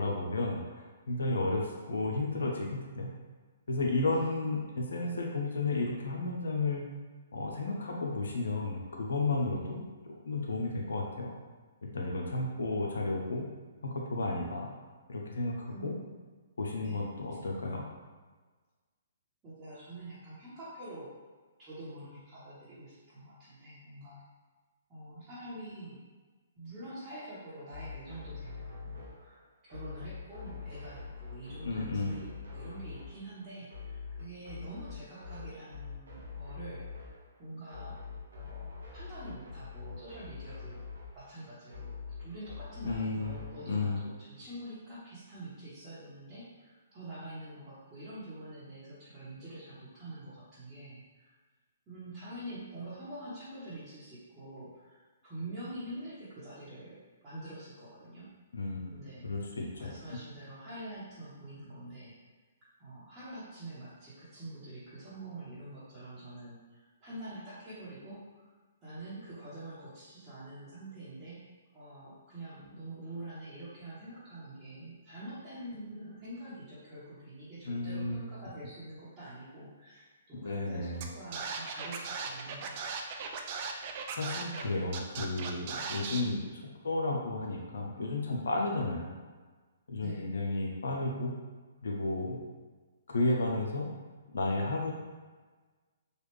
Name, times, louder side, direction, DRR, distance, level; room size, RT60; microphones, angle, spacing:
voice 1, 0.0-3.1 3.7-6.8 7.3-9.8 10.2-11.4 11.8-13.5 13.8-14.7 15.1-15.9 16.6-17.8 31.6-32.1 42.8-43.3 43.6-44.0 58.5-58.9 59.2-59.9 77.7-78.3 80.4-81.0 84.1-89.1 89.9-91.3 91.8-92.4 93.1-93.9 94.3-94.9, left 2 dB, 75° left, -1 dB, 0.6 m, -33 dB
voice 2, 15.7-16.1 16.8-17.0 19.4-21.1 21.6-24.2 24.9-26.0 26.5-37.1 37.4-38.0 38.3-40.8 41.1-51.3 51.9-56.9 57.2-58.3 58.9-59.2 59.7-62.2 62.8-68.4 68.8-71.4 71.7-82.9 90.0-90.5, right 1 dB, 20° right, -13 dB, 1.2 m, -46 dB
sound 1, 27.7-43.7, left 5 dB, 75° right, 0.9 m, -45 dB
Scratching (performance technique), 81.0-81.1 81.3-84.6 84.9-86.2, right 5 dB, 45° right, 0.3 m, -37 dB
3.2 x 2.4 x 3.1 m, 1.4 s
figure-of-eight pair, 125°, 0 cm